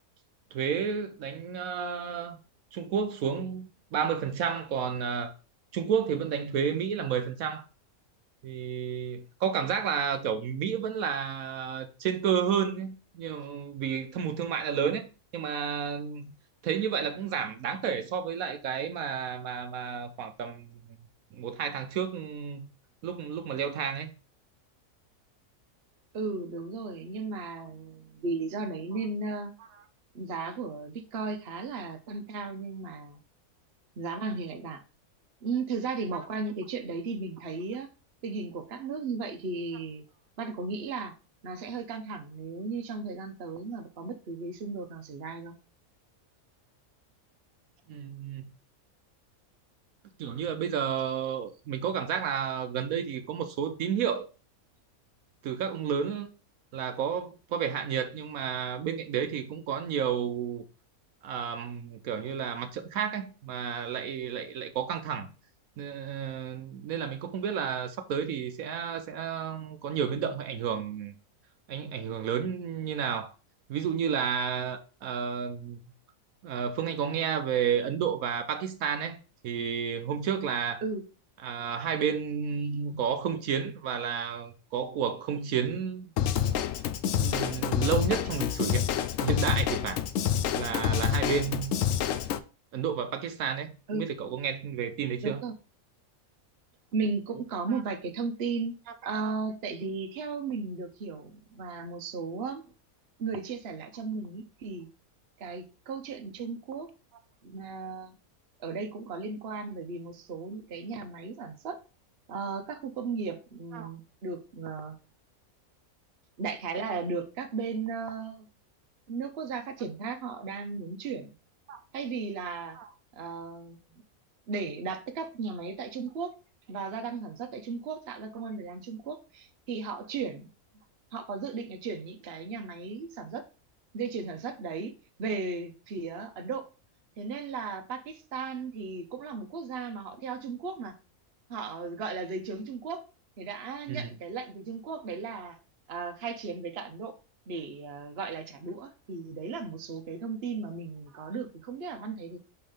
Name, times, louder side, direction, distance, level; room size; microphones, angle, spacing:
voice 1, 0.5-2.4 2.7-5.3 5.7-7.6 8.4-15.1 15.3-16.3 16.6-20.8 21.3-22.7 23.0-24.1 47.9-48.5 50.2-54.3 55.4-56.3 56.7-60.6 61.2-65.3 65.8-71.1 71.7-73.3 73.7-75.8 76.4-80.8 81.4-86.1 87.1-88.9 89.2-90.0 90.5-91.7 92.7-95.4 97.7-97.8 99.0-99.3 113.7-113.9 121.7-121.8 122.8-122.9 143.9-144.1, right 7 dB, 75° right, 1.1 m, -31 dB
voice 2, 26.1-29.5 30.1-33.2 34.0-34.8 35.4-37.9 38.2-40.0 40.4-41.2 41.4-45.6 80.8-81.0 93.9-94.0 95.2-95.5 96.9-98.8 99.0-102.7 103.2-104.9 105.4-106.9 107.4-108.2 108.6-111.8 112.3-115.0 116.4-118.5 119.1-121.3 121.9-122.8 123.1-124.0 124.5-126.4 126.7-130.5 131.1-133.5 133.9-134.9 135.2-136.7 137.2-141.0 141.5-143.0 143.4-145.6 145.9-147.2 147.5-152.4, right 4 dB, 50° right, 1.0 m, -35 dB
Drum kit / Drum, 86.2-92.4, left 9 dB, 70° left, 0.9 m, -28 dB
5.3 x 4.5 x 5.5 m
omnidirectional pair, 1.5 m